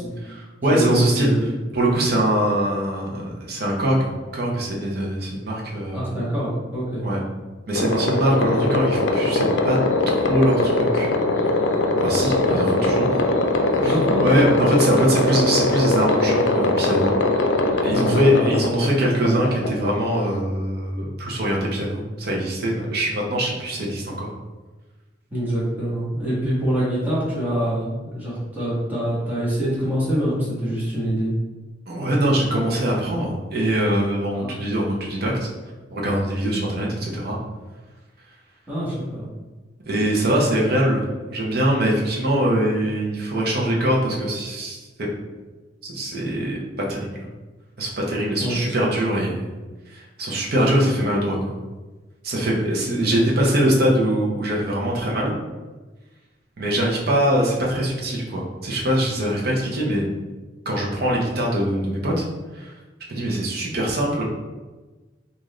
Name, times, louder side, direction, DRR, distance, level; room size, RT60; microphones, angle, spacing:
voice 1, 0.2-1.3 1.7-6.1 7.0-7.2 7.7-9.8 10.1-11.1 12.0-13.2 13.8-17.1 17.8-24.3 31.9-35.5 35.9-37.4 39.9-44.8 45.8-46.6 46.9-47.3 47.8-49.5 49.9-51.5 52.2-55.3 56.6-60.1 60.6-62.3 62.5-62.7 63.1-64.2, right 1 dB, 60° right, -2 dB, 0.8 m, -22 dB
voice 2, 0.7-1.5 5.9-7.0 13.8-14.9 17.9-18.5 25.3-31.3 34.3-34.5 38.7-39.3 48.4-48.7 53.1-53.2, equal, 10° right, -8 dB, 1.3 m, -25 dB
sound 1, 7.8-20.4, left 2 dB, 80° left, 0.4 m, -21 dB
3.8 x 2.6 x 3.1 m, 1.2 s
head